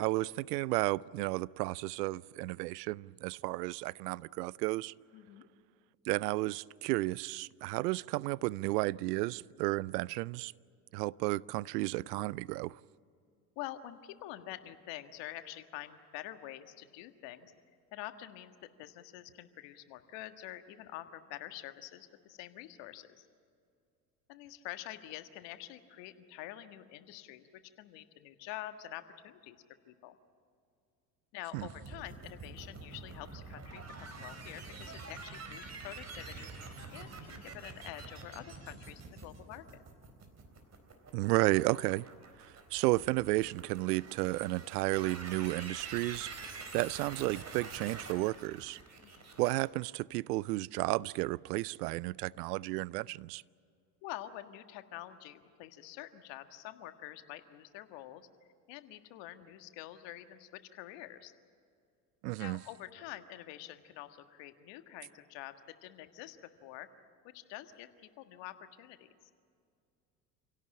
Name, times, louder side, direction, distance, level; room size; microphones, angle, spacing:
voice 1, 0.0-4.9 6.1-10.5 10.9-12.8 31.5-31.7 41.1-42.1 42.4-46.3 46.7-48.8 49.4-53.4 62.2-62.6, right 20 dB, 70° right, 0.6 m, -33 dB
voice 2, 5.1-5.5 13.5-17.5 17.9-18.5 18.8-23.3 24.3-29.6 29.9-30.1 31.3-39.8 49.0-49.4 54.0-58.3 58.7-61.3 62.4-67.1 67.3-69.3, left 14 dB, 60° left, 1.7 m, -47 dB
sound 1, 31.5-49.7, right 3 dB, 30° right, 4.1 m, -47 dB
28.0 x 17.5 x 8.8 m
hypercardioid pair, 70°, 50 cm